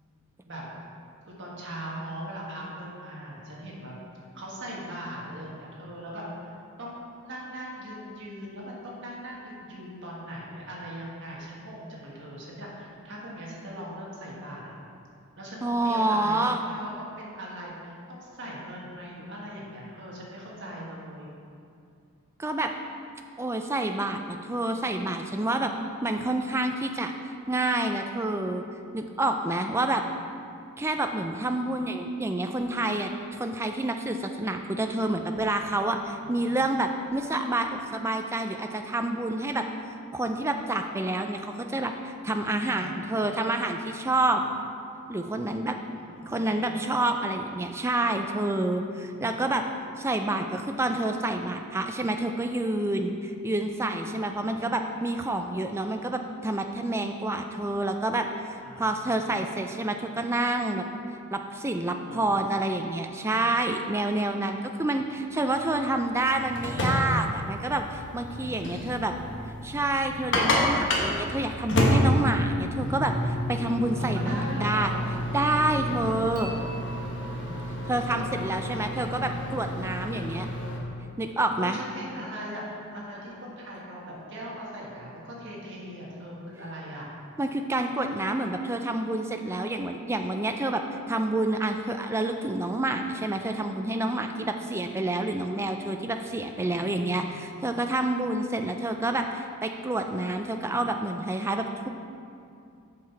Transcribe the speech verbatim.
แบบคือตอนเช้าเนาะเวลาพระเดินมาฉันเห็นแบบเขาใส่บาตรอะไรอย่างเงี้ยเธอแล้วแบบต้องนั่งนั่งยืนยืนแล้วมันต้องนั่งนั่งยืนยืนตอนไหนอะไรยังไงฉันงงจังเลยเธอฉันอยากถ้าพรุ่งนี้ฉันจะลองเริ่มใส่บาตรอ่ะแล้วฉันอ๋ต้องเตรียมอะไรอใช่ไหมว่าต้องเป็นอะไรต้องใส่เงินไหมหรืออะไรอย่างเงี้ยเออฉันไม่เข้าใจเลยก็แบบโอ้ยใส่บาตรนะเธอใส่บาตรฉันว่าแบบมันค่อนข้างที่จะง่ายนะเธอนึกออกไหมว่าแบบแค่แบบเหมือนทำบุญอย่างอย่างเงี้ยคนไทยอ่ะคนไทยที่นับถือศาสนาพุทธเธอเหมือนแบบเวลาเขาอ่ะมีเรื่องแบบไม่สบายอกสบายใจหรืออาจจะทำบุญให้แบบคนที่แบบจากไปแล้วเนี่ยเขาก็จะแบบทำอาหารเธอทำอาหารที่ชอบหรือคนนั้นแบบคนนั้นแบบชอบอะไรอย่างเงี้ยใช่เธอ แล้วก็แบบใส่บาตรก็คือตอนเธอใส่บาตรพระใช่ไหมเธอก็ยืนยืนใส่ใช่ไหมเพราะมันก็แบบมีของเยอะเนาะมันก็แบบธรรมะทแมงกว่าเธอแล้วก็แบบพอเธอใส่เสร็จใช่ไหมเธอก็นั่งแบบรับศีลรับพรอะไรอย่างเงี้ยใช่แนวแนวนั้นก็คือมันฉันว่าเธอทำได้มันไม่ยากอะมันก็แบบบางทีอย่างเงี้ยเธอแบบใช่เธอเลี้ยงน้องหมาอย่างเงี้ยเธออยากทำบุญให้น้องหมาอย่างเงี้ยเธอก็แบบไปทำบุญใส่บาตรได้ได้เธอ เธอทำเสร็จแล้วใช่ไหมเธอก็แบบกรวดน้ำอย่างเงี้ยนึกออกไหมฉันเห็นอะไรอ่ะอะไรที่คนไทยเอาแบบแก้วมาใส่น้ำแล้วก็เทเทอ่ะเธอมันคืออะไรอ่ะมันคือการกรวดน้ำเหมือนแบบเธอทำบุญเสร็จแล้วอย่างวันอย่างวันเนี้ยเธอแบบทำบุญอ่ะเธอระลึกถึงน้องหมาใช่ไหมเธอทำบุญให้น้องหมาที่แบบเสียไปแล้วหรือน้องแมวเธอที่แบบเสียไปแล้วอย่างเงี้ยเธอก็ทำบุญเสร็จแล้วเธอก็แบบไปกรวดน้ำเธอก็เอาแบบเหมือนคล้ายๆแบบ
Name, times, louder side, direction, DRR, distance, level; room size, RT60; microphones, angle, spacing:
voice 1, 1.3-3.9 4.3-14.7 15.4-21.3 36.2-36.6 42.6-44.2 46.0-46.8 54.0-54.4 58.6-59.6 62.0-62.6 63.0-63.3 68.4-69.4 74.0-75.0 76.0-76.7 78.2-79.2 81.6-87.1 96.6-97.5, equal, 55° right, -4 dB, 1.6 m, -40 dB
voice 2, 15.6-16.6 22.4-22.7 23.4-25.7 26.0-28.6 28.9-30.0 30.8-39.6 40.1-44.4 45.1-45.8 46.3-49.6 50.0-60.8 61.3-69.1 69.6-75.0 75.3-76.5 77.9-80.5 81.2-81.8 87.4-90.8 91.1-101.9, right 2 dB, 10° right, 5 dB, 0.3 m, -28 dB
sound 1, 65.2-77.9, left 2 dB, 25° left, 0.6 m, -43 dB
sound 2, 66.3-80.8, left 1 dB, 55° left, 1.1 m, -29 dB
Dishes pots and pans / Chink clink, 76.4-79.5, right 2 dB, 35° right, 1.3 m, -46 dB
7.5 x 5.7 x 4.5 m, 2.5 s
head